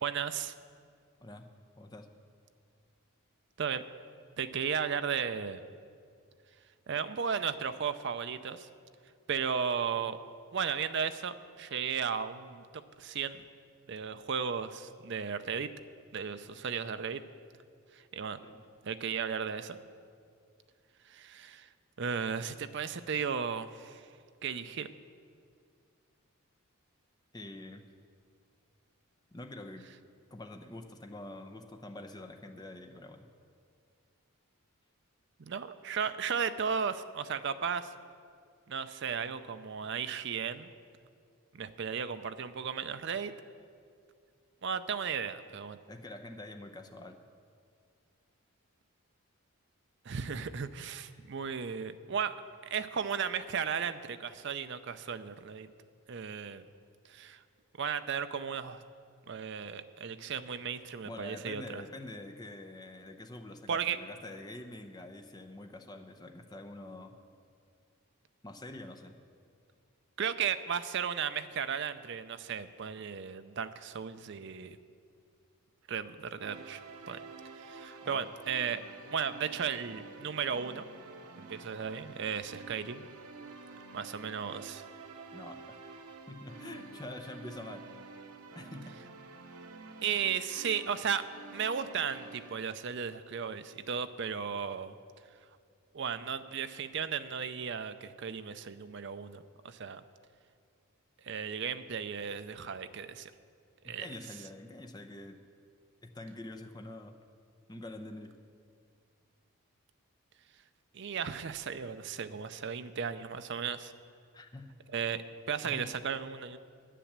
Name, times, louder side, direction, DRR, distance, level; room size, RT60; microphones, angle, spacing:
voice 1, 0.0-0.5 3.6-3.8 4.4-5.6 6.9-8.7 9.3-10.2 10.5-12.7 13.0-13.4 13.9-15.7 16.1-17.2 17.9-18.4 18.8-19.8 21.1-21.7 22.0-24.1 24.4-24.9 35.4-37.9 38.7-40.7 41.5-43.3 44.6-45.8 50.0-52.3 52.6-55.7 56.1-56.6 57.0-57.4 57.8-58.8 59.3-61.8 63.7-64.0 70.2-74.8 75.9-76.8 77.1-77.2 77.6-78.8 79.1-80.9 81.4-83.1 83.9-84.8 90.0-94.9 95.9-100.0 101.2-103.3 103.8-104.1 110.9-113.9 114.9-116.6, right 7 dB, 50° right, 11 dB, 0.5 m, -35 dB
voice 2, 1.8-2.1 18.4-18.6 27.3-27.9 29.3-29.9 30.3-33.3 45.9-47.2 51.1-51.2 61.0-67.1 68.4-69.2 78.0-78.3 85.3-85.8 86.3-87.9 88.5-89.1 103.8-105.4 106.0-107.2 107.7-108.4 114.3-114.8 115.6-116.0, left 1 dB, 20° left, 5 dB, 0.7 m, -46 dB
sound 1, 76.4-92.5, right 3 dB, 90° right, 0.9 m, -49 dB
10.0 x 9.6 x 7.3 m, 2.2 s
head